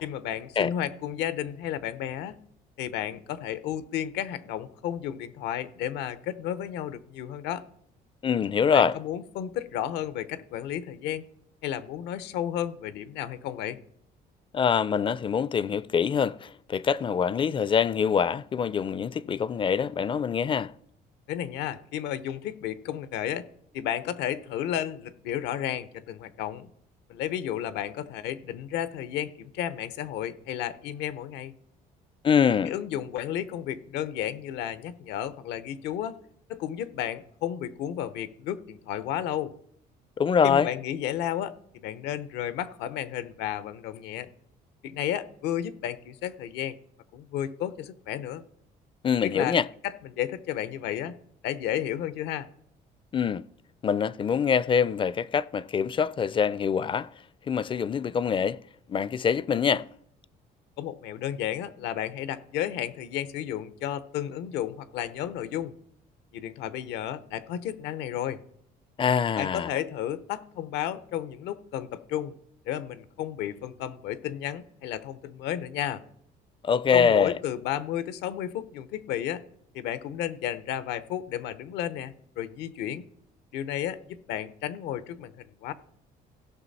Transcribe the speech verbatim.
Khi mà bạn sinh À. hoạt cùng gia đình hay là bạn bè á, thì bạn có thể ưu tiên các hoạt động không dùng điện thoại để mà kết nối với nhau được nhiều hơn đó. Ừm, hiểu Bạn rồi. có muốn phân tích rõ hơn về cách quản lý thời gian hay là muốn nói sâu hơn về điểm nào hay không vậy? À, mình á thì muốn tìm hiểu kỹ hơn về cách mà quản lý thời gian hiệu quả khi mà dùng những thiết bị công nghệ đó. Bạn nói mình nghe ha. Thế này nha, khi mà dùng thiết bị công nghệ á, thì bạn có thể thử lên lịch biểu rõ ràng cho từng hoạt động. Mình lấy ví dụ là bạn có thể định ra thời gian kiểm tra mạng xã hội hay là email mỗi ngày. Các Ừm, cái ứng dụng quản lý công việc đơn giản như là nhắc nhở hoặc là ghi chú á, nó cũng giúp bạn không bị cuốn vào việc lướt điện thoại quá lâu. đúng Khi mà rồi. bạn nghỉ giải lao á, thì bạn nên rời mắt khỏi màn hình và vận động nhẹ. Việc này á, vừa giúp bạn kiểm soát thời gian mà cũng vừa tốt cho sức khỏe nữa. Ừm, mình Biết hiểu là nha. cái cách mình giải thích cho bạn như vậy á, đã dễ hiểu hơn chưa ha? Ừm, mình á thì muốn nghe thêm về các cách mà kiểm soát thời gian hiệu quả khi mà sử dụng thiết bị công nghệ. Bạn chia sẻ giúp mình nha. Có một mẹo đơn giản á, là bạn hãy đặt giới hạn thời gian sử dụng cho từng ứng dụng hoặc là nhóm nội dung. Nhiều điện thoại bây giờ á, đã có chức năng này rồi. Bạn có À, thể thử tắt thông báo trong những lúc cần tập trung để mà mình không bị phân tâm bởi tin nhắn hay là thông tin mới nữa nha. ok. Sau mỗi từ ba mươi tới sáu mươi phút dùng thiết bị á, thì bạn cũng nên dành ra vài phút để mà đứng lên nè, rồi di chuyển. Điều này á, giúp bạn tránh ngồi trước màn hình quá.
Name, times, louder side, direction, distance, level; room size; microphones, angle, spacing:
voice 1, 0.0-2.3 2.8-7.6 8.7-11.2 11.6-13.8 21.3-23.5 23.7-26.7 27.1-31.5 32.7-36.2 36.5-39.5 40.4-44.3 44.8-46.8 47.1-48.4 49.2-49.6 49.8-51.2 51.4-52.5 60.8-65.7 66.3-68.4 69.4-72.3 72.7-76.0 76.9-79.4 79.7-83.1 83.5-85.7, left 11 dB, 85° left, 0.8 m, -32 dB
voice 2, 8.2-9.0 14.5-20.7 32.2-32.7 40.2-40.7 49.0-49.7 53.1-53.4 53.8-57.1 57.5-58.6 58.9-59.9 69.0-69.7 76.6-77.4, left 7 dB, 30° left, 0.4 m, -24 dB
16.5 x 5.8 x 4.1 m
cardioid pair, 110°, 17 cm